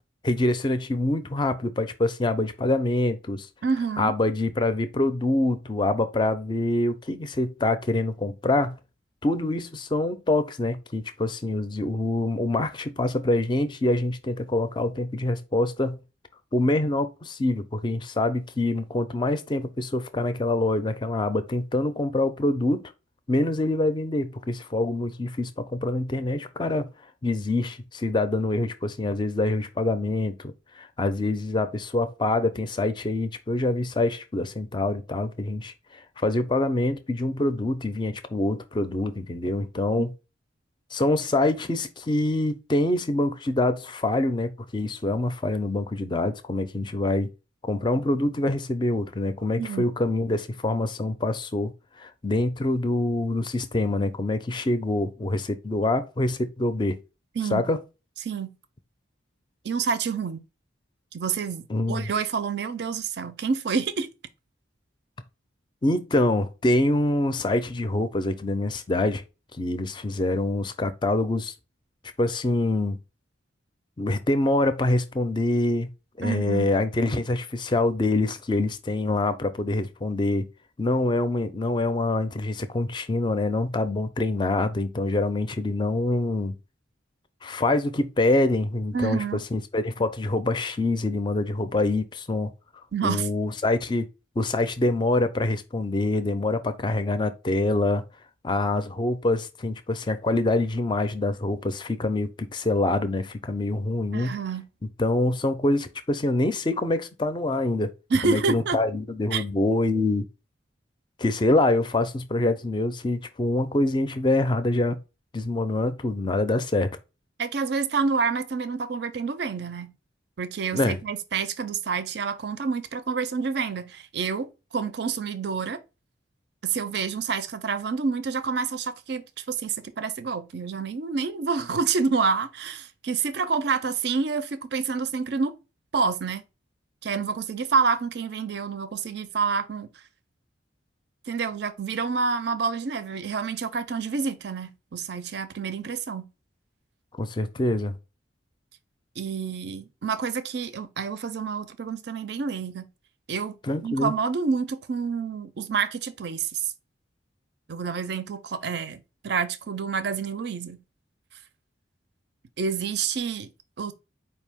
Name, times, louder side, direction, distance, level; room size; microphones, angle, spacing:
voice 1, 0.2-3.5 4.0-8.8 9.2-16.0 16.5-22.9 23.3-26.9 27.2-40.1 40.9-47.3 47.6-57.0 57.5-57.8 61.7-62.1 65.8-69.2 69.5-71.5 72.2-73.0 74.0-75.9 76.2-80.5 80.8-86.6 87.4-92.5 93.0-94.1 94.4-98.0 98.4-104.4 105.0-107.9 108.2-110.3 111.2-115.0 115.3-116.9 120.7-121.0 147.1-148.0 153.6-154.1, left 2 dB, 25° left, 0.4 m, -25 dB
voice 2, 3.6-4.1 49.6-49.9 57.4-57.6 58.2-58.5 59.6-60.4 61.1-64.1 76.2-76.7 88.9-89.4 92.9-93.3 104.1-104.6 108.1-108.8 109.3-109.4 117.4-119.9 120.4-125.8 126.6-135.6 135.9-136.4 137.0-139.9 141.3-146.3 149.2-152.9 153.3-153.6 153.8-156.6 157.7-160.8 162.6-163.5 163.8-163.9, right 5 dB, 60° right, 0.5 m, -28 dB
4.5 x 2.7 x 3.5 m
head